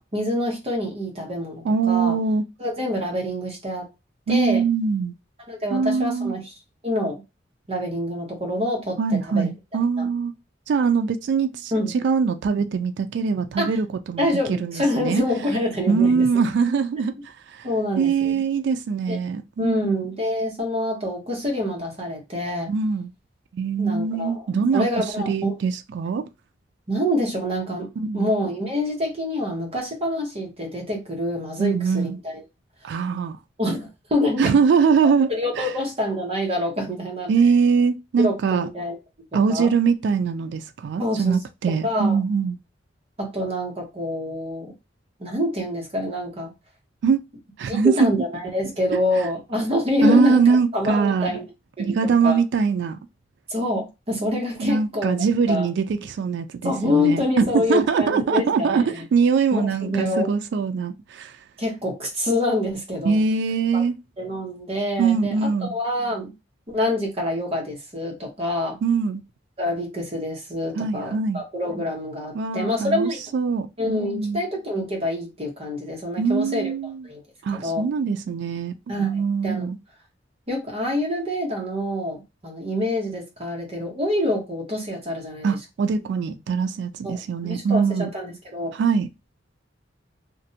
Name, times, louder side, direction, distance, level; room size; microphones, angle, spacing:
voice 1, 0.0-2.2 2.6-3.9 4.3-4.6 5.5-6.5 6.8-7.2 7.7-9.0 9.2-9.4 10.0-10.1 11.7-11.9 13.6-13.8 14.2-16.4 17.6-18.4 19.1-19.2 19.6-22.7 23.8-24.5 24.7-25.6 26.9-32.4 33.6-34.5 35.0-37.3 38.2-39.0 39.3-39.7 41.0-41.4 41.7-42.2 43.2-44.7 45.2-46.5 47.7-50.4 50.7-51.4 51.8-52.4 53.5-55.7 56.6-59.0 59.5-60.3 61.6-63.2 63.7-63.8 64.2-66.3 66.7-68.8 69.6-73.2 73.8-76.7 77.0-77.2 77.5-77.9 78.9-79.7 80.5-85.6 87.0-88.7, left 1 dB, 35° right, 0.8 m, -26 dB
voice 2, 1.6-2.4 4.3-5.1 5.7-6.3 9.0-10.3 10.7-14.3 14.6-15.2 15.9-17.1 17.5-17.6 18.0-20.0 22.7-23.1 23.5-26.3 28.0-28.3 31.6-32.2 32.8-33.4 34.4-35.3 35.6-35.7 37.3-38.7 39.3-42.6 47.0-47.2 47.6-48.1 50.0-51.3 51.8-53.0 54.6-61.3 63.0-63.9 65.0-65.7 68.8-69.2 70.8-71.4 72.3-74.4 76.2-77.1 77.4-79.8 85.4-88.1 88.8-89.1, right 5 dB, 65° right, 0.3 m, -22 dB
2.5 x 2.1 x 2.6 m
head